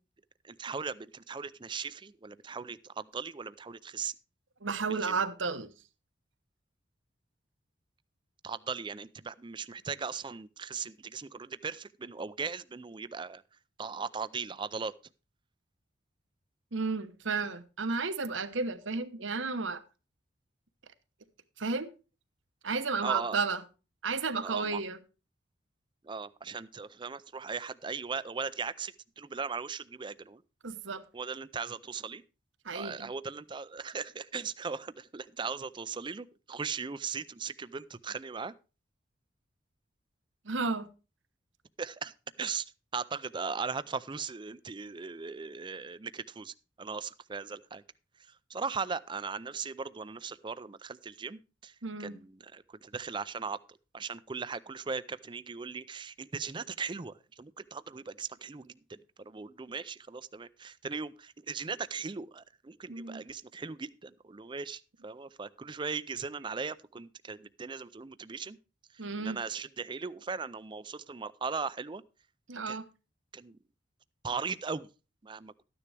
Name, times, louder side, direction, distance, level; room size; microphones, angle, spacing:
voice 1, 0.4-4.1 4.9-5.2 8.4-13.4 13.8-14.9 23.0-23.4 24.4-24.8 26.0-30.4 31.1-32.2 32.7-38.5 41.8-47.8 48.2-68.6 68.9-72.0 72.7-72.8 73.3-73.6 74.2-74.9 75.2-75.5, right 5 dB, 25° right, 0.4 m, -38 dB
voice 2, 4.6-5.7 16.7-19.8 21.6-21.9 22.6-23.6 24.0-25.0 30.6-31.0 32.6-33.1 40.4-40.9 51.8-52.2 62.9-63.2 69.0-69.4 72.5-72.8, right 4 dB, 80° right, 1.0 m, -32 dB
13.0 x 9.8 x 3.3 m
head